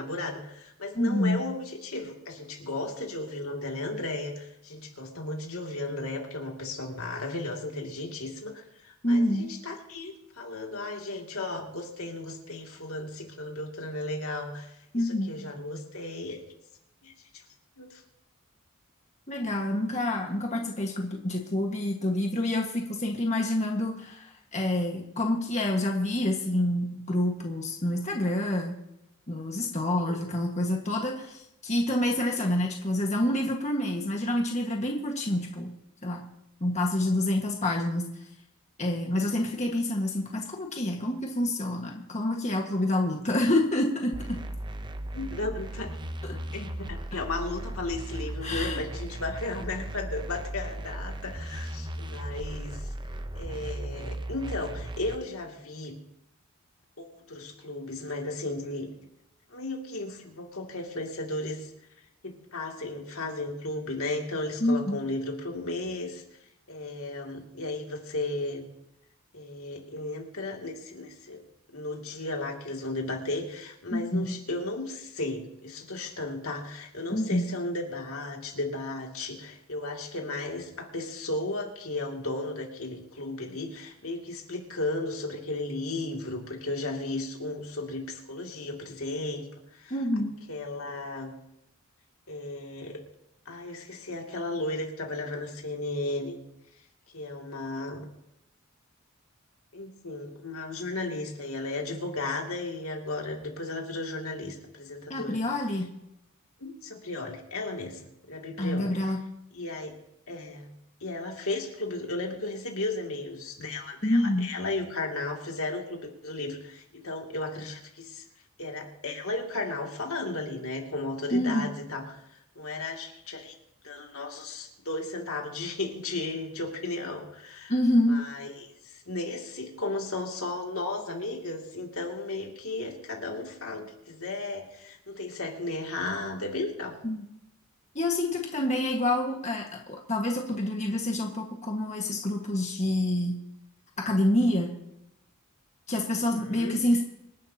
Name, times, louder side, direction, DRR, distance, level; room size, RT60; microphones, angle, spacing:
voice 1, 0.0-16.4 17.0-17.4 17.8-18.0 30.0-30.3 32.3-32.5 45.1-46.0 46.5-52.9 53.3-56.0 57.0-58.9 59.5-61.7 62.2-66.2 66.7-68.7 69.3-71.4 71.7-89.4 89.7-90.0 90.5-91.3 92.3-93.0 93.5-96.4 97.1-98.1 99.7-105.4 106.6-109.0 109.5-110.0 110.3-110.7 111.0-118.2 118.6-122.2 122.6-123.5 123.8-127.8 128.1-137.0 146.2-146.8, left 2 dB, 75° left, 1 dB, 2.5 m, -35 dB
voice 2, 1.0-1.4 9.0-9.5 14.9-15.3 19.3-28.8 29.3-35.7 36.0-36.2 36.6-38.1 38.8-44.4 48.4-48.8 64.6-65.0 73.9-74.3 77.1-77.5 89.9-90.3 105.1-105.9 108.6-109.2 114.0-114.5 121.3-121.7 127.7-128.2 137.0-137.2 137.9-143.4 144.0-144.8 145.9-147.0, left 1 dB, 30° left, 1 dB, 1.6 m, -27 dB
sound 1, 44.1-55.2, right 1 dB, 20° right, 0.7 m, -37 dB
26.5 x 11.0 x 2.8 m, 0.81 s
head